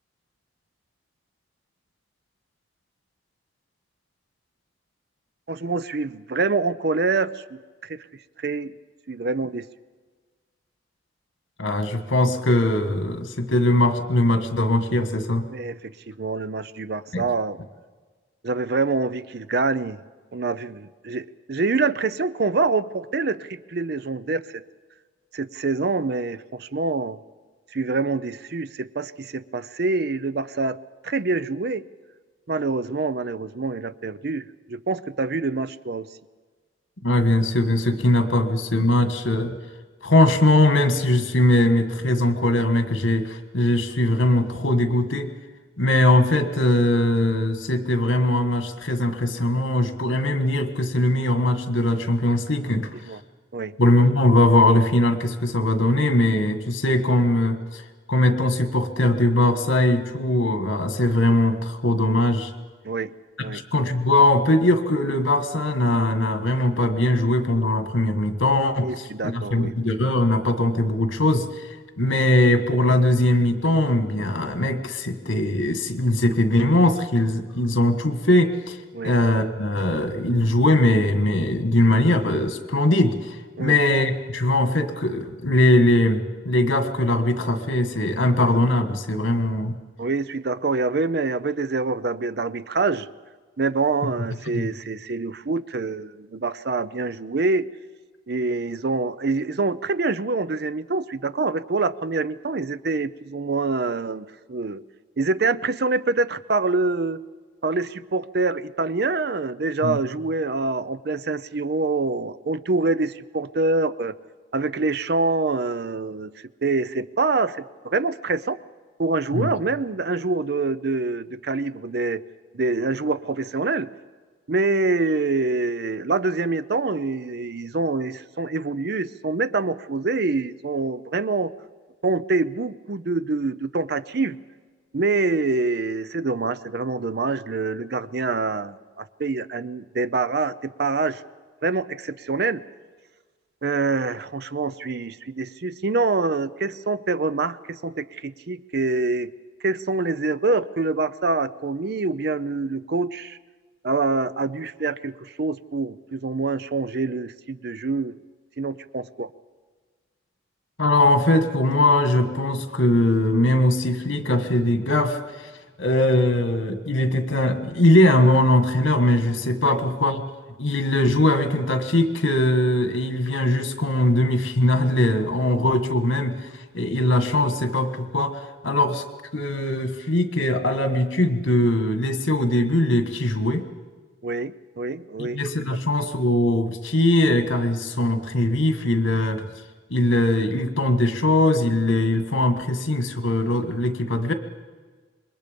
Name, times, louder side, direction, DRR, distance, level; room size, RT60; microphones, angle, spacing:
voice 1, 5.5-8.0 8.4-8.7 9.1-9.7 15.5-17.6 18.4-20.0 20.3-24.6 25.3-27.2 27.7-30.8 31.0-31.8 32.5-36.1 53.1-53.2 53.5-53.7 62.8-63.1 63.4-63.6 68.8-69.7 78.9-79.1 83.6-83.8 90.0-93.1 93.6-97.7 98.3-104.8 105.2-107.2 107.6-114.1 114.5-116.3 116.6-118.6 119.0-122.2 122.5-123.9 124.5-131.5 132.0-134.4 134.9-141.2 141.6-142.6 143.6-149.3 149.6-153.4 153.8-158.2 158.6-159.3 169.6-169.8 184.2-185.4, right 3 dB, 55° right, 16 dB, 0.5 m, -25 dB
voice 2, 11.6-15.4 17.1-17.2 37.0-39.6 40.0-45.3 45.8-52.9 53.8-57.8 58.1-62.5 63.5-69.1 69.3-71.5 72.0-78.8 79.0-89.8 94.5-94.7 109.8-110.0 119.3-119.5 160.8-165.2 165.8-170.2 170.6-176.4 176.7-179.0 179.3-183.6 185.2-189.5 189.9-194.3, left 1 dB, 85° left, 9 dB, 1.8 m, -20 dB
26.5 x 21.5 x 5.3 m, 1.4 s
head